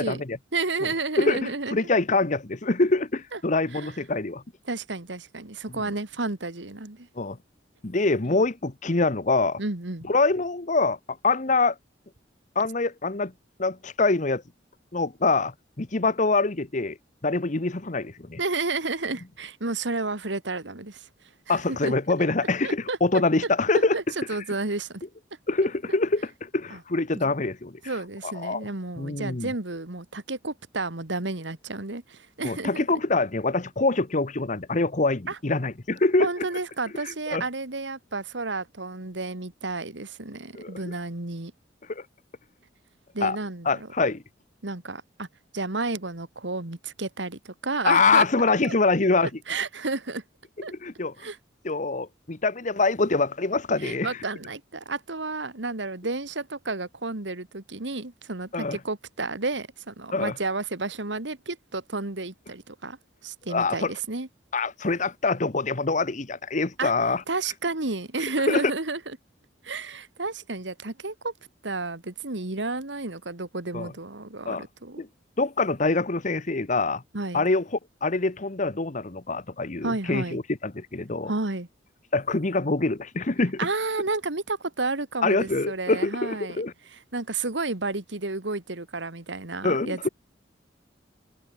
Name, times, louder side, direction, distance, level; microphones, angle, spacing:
voice 1, 0.0-0.4 1.2-4.4 5.7-5.8 7.2-7.4 7.8-9.6 10.1-11.0 11.2-11.7 12.5-13.3 13.6-14.4 14.9-17.0 17.2-18.4 21.5-23.9 25.5-27.7 28.2-28.6 29.0-29.5 32.4-36.3 37.3-37.4 40.5-40.7 41.9-42.0 43.2-43.4 43.6-44.2 47.8-49.3 50.7-51.1 51.6-54.2 58.5-58.8 60.1-60.3 63.5-63.9 64.5-67.2 68.5-68.7 73.7-73.9 74.5-74.6 75.0-75.1 75.4-77.0 77.3-77.6 78.0-81.3 82.1-83.6 85.2-86.7 89.6-90.1, left 3 dB, 40° left, 1.1 m, -25 dB
voice 2, 0.5-1.9 3.3-3.4 3.7-3.9 4.7-7.1 8.2-8.4 9.6-10.1 18.4-21.1 21.5-21.9 22.6-23.0 23.7-25.0 25.9-26.0 26.7-26.8 27.2-27.3 27.9-33.0 35.3-35.4 36.2-41.5 43.1-43.9 44.6-45.3 45.5-48.3 48.6-48.7 49.2-50.2 50.6-50.7 51.2-51.4 53.8-63.0 63.2-64.3 66.8-66.9 67.3-69.0 69.6-71.3 71.6-75.0 77.1-77.4 79.8-80.4 81.3-81.7 83.6-86.6 86.9-90.1, right 3 dB, 75° right, 2.1 m, -31 dB
head